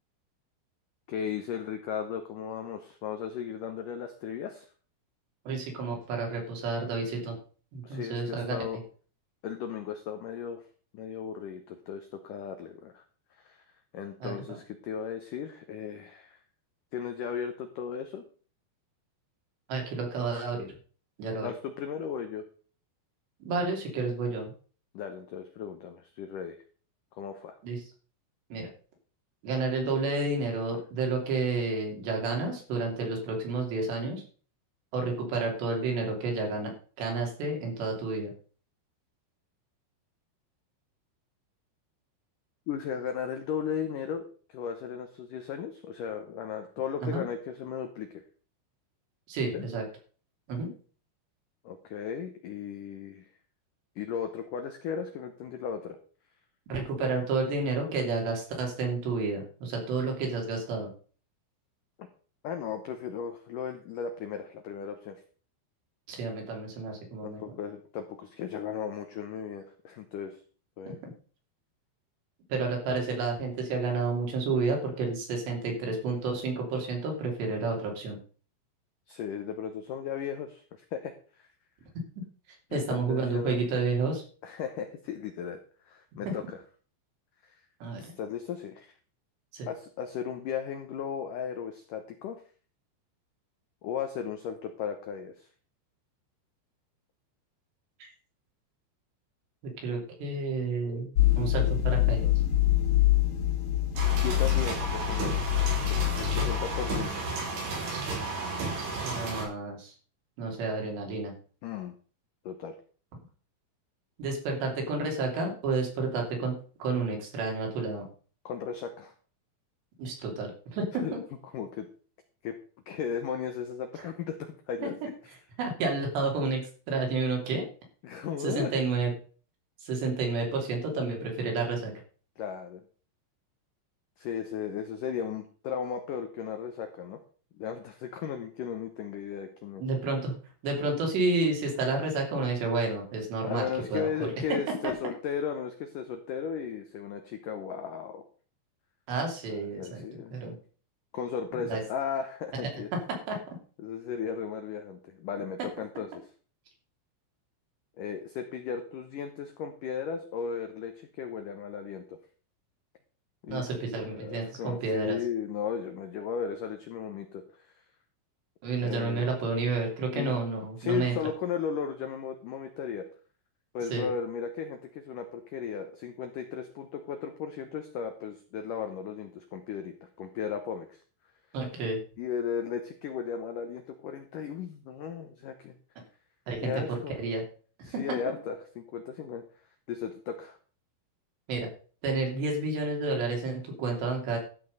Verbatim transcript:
¿Qué dice el Ricardo? ¿Cómo vamos? ¿Vamos a seguir dándole a las trivias? Hoy sí, como para reposar, Davidcito. Sí, es que Entonces, ha hágale. estado, el domingo ha estado medio, medio aburrido, entonces toca darle, güey. Dale, Entonces, ¿qué pa. te iba a decir? Eh, ¿tienes ya abierto todo eso? Aquí lo acabo de abrir. Ya lo ¿Vas vi. tú primero o voy yo? Vale, si quieres voy yo. Dale, entonces pregúntame, estoy ready. ¿Cómo fue? Listo. Mira, ganar el doble de dinero de lo que ya ganas durante los próximos diez años o recuperar todo el dinero que ya gana, ganaste en toda tu vida. O sea, ganar el doble de dinero que voy a hacer en estos diez años. O sea, ganar todo lo que Ajá. gane que se me duplique. Sí, ¿Sí? exacto. Ujú. Ok, y, y lo otro, ¿cuál es que eras? Que no entendí la otra. Recuperar todo el dinero que ya gastaste en tu vida. O sea, todo lo que ya has gastado. Ah, no, prefiero lo de la primera, la primera opción. Sí, a mí también se me hace como Tampoco, mejor. es- tampoco es que haya ganado mucho en mi vida. Entonces, bueno. Pero al parecer la gente se ha ganado mucho en su vida porque el sesenta y tres punto cinco por ciento prefiere la otra opción. Sí, de pronto son ya viejos. Estamos Entonces jugando un yo, jueguito de viejos. sí, literal. Me toca. A ver, ¿Estás listo? Sí. sí. Haz- Hacer un viaje en globo aerostático o hacer un salto de paracaídas. Yo creo que un salto en paracaídas. Yo también, yo también. Sesenta por ciento. Es más, no sé, adrenalina. Mm, total. ¿Despertarte con resaca o despertarte con, con un extraño a tu lado? Con resaca. Es total. Como que, ¿qué, qué demonios es esa pregunta tan paila así? Y al lado un extraño, ¿y uno qué? ¿Cómo? sesenta y nueve, sesenta y nueve por ciento también prefiere la resaca. Claro. Sí, ese- eso sería un trauma peor que una resaca, ¿no? Levantarse con alguien que uno ni tenga idea de quién es. De pronto, de pronto si, si está la resaca, uno dice, bueno, es A normal que menos pueda que, ocurrir. que esté soltero, a menos que esté soltero y sea una chica, wow. Ah, sí, Así, exacto, pero con la sorpresa. es- Ah, mentira. Eso sería re mal viajante. Vale, me toca entonces. Eh, cepillar tus dientes con piedras o beber leche que huele a mal aliento. No Y sé pisar mis qué dientes con asco. Sí, piedras. no, yo me llevo a ver esa leche y me vomito. Uy, no, yo no me la Eh, puedo ni beber, creo que no, no, no sí, me solo entra. con el olor ya me mo- vomitaría. Pues, brother, Sí, mira que hay gente que es una porquería. cincuenta y tres punto cuatro por ciento está, pues, deslavando los dientes con piedrita, con piedra Pómex. ok. Y beber leche que huele a mal aliento, cuarenta y, uy, no, o sea que, Hay qué gente asco. porquería. Sí, hay harta, cincuenta cincuenta. Listo, te toca. Mira, tener diez billones de dólares en tu cuenta bancaria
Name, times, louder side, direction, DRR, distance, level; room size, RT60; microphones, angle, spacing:
voice 1, 1.1-4.7 7.8-8.8 9.4-10.6 10.9-13.0 13.4-13.6 13.9-16.4 16.9-18.2 21.4-22.4 24.9-26.6 27.1-27.6 42.7-48.1 49.5-49.6 51.6-53.3 54.0-56.0 62.0-62.1 62.4-65.2 67.2-70.4 70.8-71.0 79.1-80.6 80.9-81.5 82.7-83.6 84.4-85.6 85.9-86.6 87.4-87.5 88.0-88.9 89.7-92.4 93.8-95.5 104.1-105.5 105.8-107.3 111.6-112.0 112.5-112.8 118.5-119.1 120.9-121.1 121.5-121.9 122.4-122.6 122.9-125.0 128.0-128.7 132.4-132.8 134.2-137.2 137.5-139.8 143.4-148.2 149.5-150.6 151.1-152.9 153.8-156.2 158.0-162.2 163.4-163.7 164.0-167.7 168.8-169.3 170.1-170.4 170.8-173.1 173.7-181.0 182.2-185.8 186.6-187.2 187.8-189.4 189.9-190.6, left 7 dB, 75° left, 6 dB, 1.9 m, -36 dB
voice 2, 5.5-7.4 7.7-8.6 14.2-14.6 19.7-20.7 21.2-21.5 23.4-24.5 27.6-27.8 28.5-28.7 29.4-34.2 34.9-36.7 37.0-38.3 47.0-47.2 49.3-49.8 50.5-50.7 56.7-60.9 66.1-67.5 70.9-71.1 72.5-78.2 82.7-84.2 87.8-88.1 89.5-89.7 98.0-98.1 99.8-102.3 108.8-109.9 110.4-111.3 114.2-116.5 116.8-118.1 120.0-121.1 124.0-124.1 124.8-124.9 125.6-127.6 128.4-129.1 129.8-131.9 139.8-140.3 140.6-144.3 144.8-144.9 149.1-150.5 151.5-151.8 153.3-153.4 163.5-165.2 168.6-171.1 173.9-174.1 181.5-182.0 186.5-187.4 187.9-188.0 191.5-191.7 192.0-194.4, right 3 dB, 70° right, 1 dB, 5.0 m, -30 dB
sound 1, 101.2-107.0, left 14 dB, 60° left, 3.1 m, -25 dB
sound 2, 104.0-109.4, right 3 dB, 85° right, 6.5 m, -33 dB
13.0 x 5.9 x 6.5 m, 0.41 s
omnidirectional pair, 5.2 m